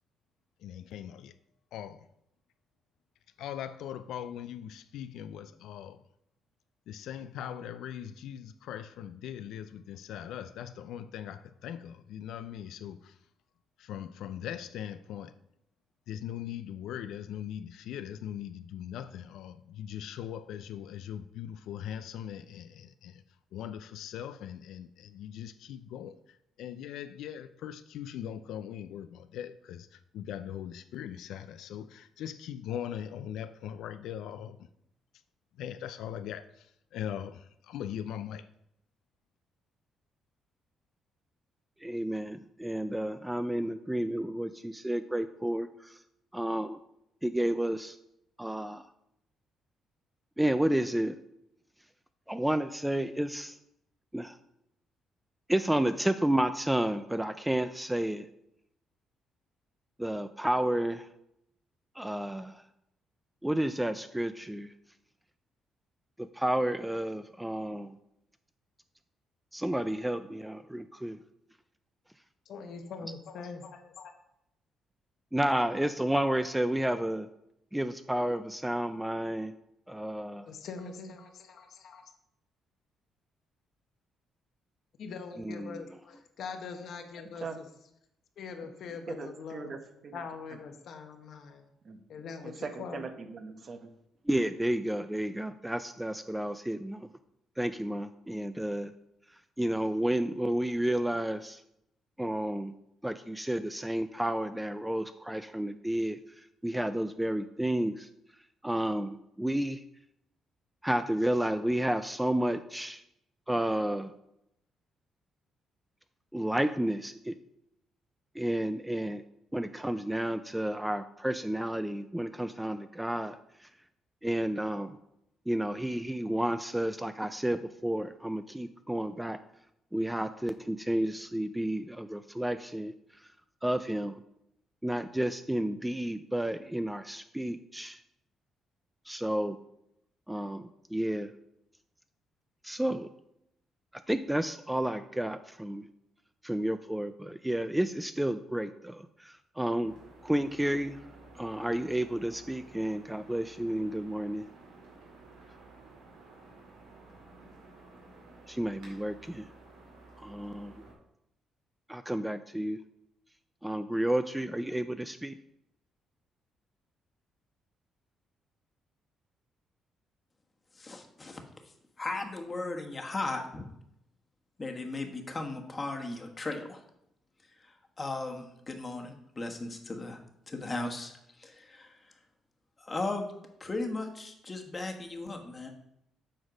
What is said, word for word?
It ain't came out yet. Um, all I thought about when you were speaking was uh the same power that raised Jesus Christ from the dead lives within inside us. That's the only thing I could think of. You know what I mean? So from from that standpoint, there's no need to worry. There's no need to fear. There's no need to do nothing. Uh, you just show up as your as your beautiful, handsome, and, and, and wonderful self, and, and and you just keep going. And yeah, yeah, persecution gonna come. We ain't worried about that because we got the Holy Spirit inside us. So just keep going on, on that point right there. Um, man, that's all I got. And uh, I'm gonna yield my mic. Amen. And uh, I'm in agreement with what you said. Great pour. Um, he gave us, uh, man, what is it? I want to say it's it's on the tip of my tongue, but I can't say it. The power. Uh, what is that scripture? The power of um. Somebody help me out real quick. Nah, it's the one where it said we have a give us power of a sound mind. Uh, He don't give us, mm, God does not give us a spirit of fear, but of love, power, and a sound mind. Is that what you're Second Timothy one and seven. Yeah, there you go, there you go. That's that's what I was hitting on. Thank you, man. And uh, you know, when when we realize, um, like you said, the same power that rose Christ from the dead, we have those very things. Um, we have to realize we have so much uh likeness i- and and when it comes down to our personality, when it comes down to God, and um, you know, He He wants us, like I said before, I'm gonna keep going back. We have to continuously be a reflection of Him, not just in deed, but in our speech. So, um, yeah. So I think that's all I got from from your pour. But yeah, it's it's still great though. Um, Queen Carrie, uh, are you able to speak? And God bless you and good morning. She might be working. Um, I'll come back to you. Um, Griotry, are you able to speak? Hide the word in your heart that it may become a part of your trail. Um, good morning. Blessings to the to the house. Uh, pretty much just backing you up, man.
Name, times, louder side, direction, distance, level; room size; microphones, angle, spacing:
voice 1, 0.6-1.3 1.7-2.1 3.4-6.0 6.9-13.2 13.8-15.3 16.1-23.2 23.5-34.7 35.6-38.5, left 10 dB, 85° left, 0.3 m, -40 dB
voice 2, 41.8-46.0 46.3-46.8 47.2-48.0 48.4-48.9 50.4-51.1 52.3-53.6 54.1-54.4 55.5-58.3 60.0-61.1 62.0-62.6 63.4-64.7 66.2-67.9 69.5-71.2 75.3-77.3 77.7-79.5 79.9-80.5 85.4-85.8 94.3-97.1 97.6-98.9 99.6-101.6 102.2-102.7 103.0-106.2 106.6-108.1 108.6-109.8 110.8-113.0 113.5-114.1 116.3-117.3 118.4-119.2 119.5-123.7 124.2-125.0 125.5-129.4 129.9-132.9 133.6-134.2 134.8-138.0 139.1-139.6 140.3-141.3 142.6-143.1 144.1-145.9 146.4-149.9 150.2-151.0 151.4-154.4 158.5-159.5 160.2-160.7 161.9-162.8 163.6-165.3, right 1 dB, 5° right, 0.4 m, -31 dB
voice 3, 72.5-74.2 80.5-82.1 85.0-87.6 88.4-89.7 90.1-91.6 92.1-93.1, left 5 dB, 70° left, 1.0 m, -43 dB
voice 4, 89.1-90.2 91.8-92.0 92.4-93.9, right 4 dB, 50° right, 1.0 m, -41 dB
sound 1, 149.8-160.9, right 2 dB, 85° right, 2.2 m, -53 dB
voice 5, 170.8-171.4 172.0-173.6 174.6-176.8 177.6-180.2 180.5-181.1 181.4-182.0 182.8-183.3 183.6-185.7, left 2 dB, 30° left, 1.3 m, -36 dB
7.8 x 4.1 x 5.2 m
cardioid pair, 90°, 0 cm